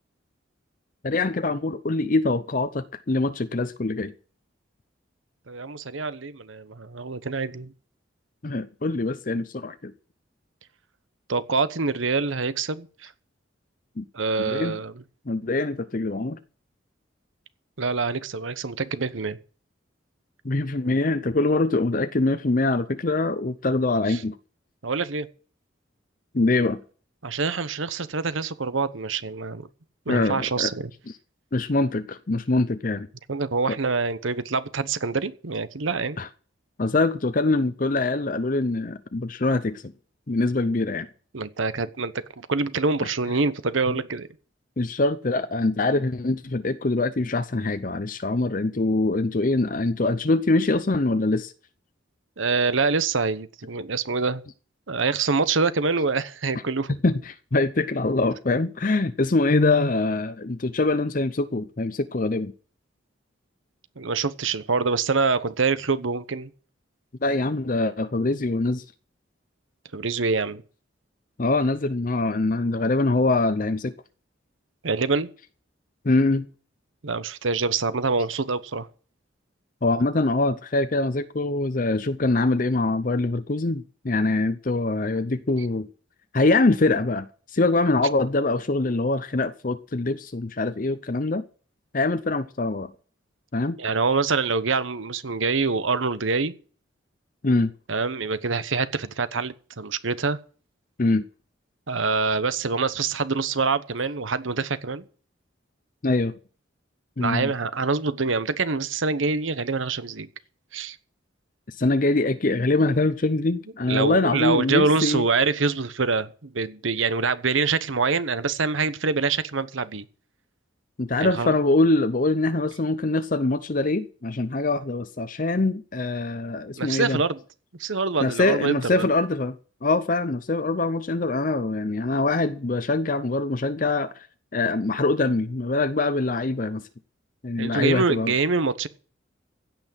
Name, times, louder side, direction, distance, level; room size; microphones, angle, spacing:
voice 1, 1.0-4.1 8.4-9.9 14.0-14.1 14.5-14.8 15.3-16.4 20.4-24.4 26.3-26.8 30.1-30.7 31.5-33.1 33.7-33.8 36.2-36.3 36.8-39.8 40.3-41.1 43.9-44.0 44.8-51.5 57.0-62.5 67.2-68.8 71.4-73.9 76.0-76.5 79.8-85.9 86.3-91.4 91.9-92.9 93.5-93.8 97.4-97.7 101.0-101.3 106.0-106.3 107.2-107.5 111.7-115.3 121.0-127.2 128.2-134.1 134.5-136.8 137.4-138.3, left 2 dB, 45° left, 0.7 m, -24 dB
voice 2, 5.5-7.7 11.3-13.1 14.1-14.9 17.8-19.4 24.1-24.2 24.8-25.3 27.2-29.7 30.1-30.9 33.3-36.2 41.3-44.3 52.4-54.4 54.9-56.9 64.0-66.5 69.9-70.6 74.8-75.3 77.0-78.9 93.8-96.5 97.9-100.4 101.9-105.0 107.2-110.3 110.7-111.0 113.9-120.0 121.2-121.5 126.8-127.4 127.8-129.1 137.6-138.9, right 4 dB, 85° right, 1.0 m, -25 dB
16.0 x 6.0 x 8.9 m
head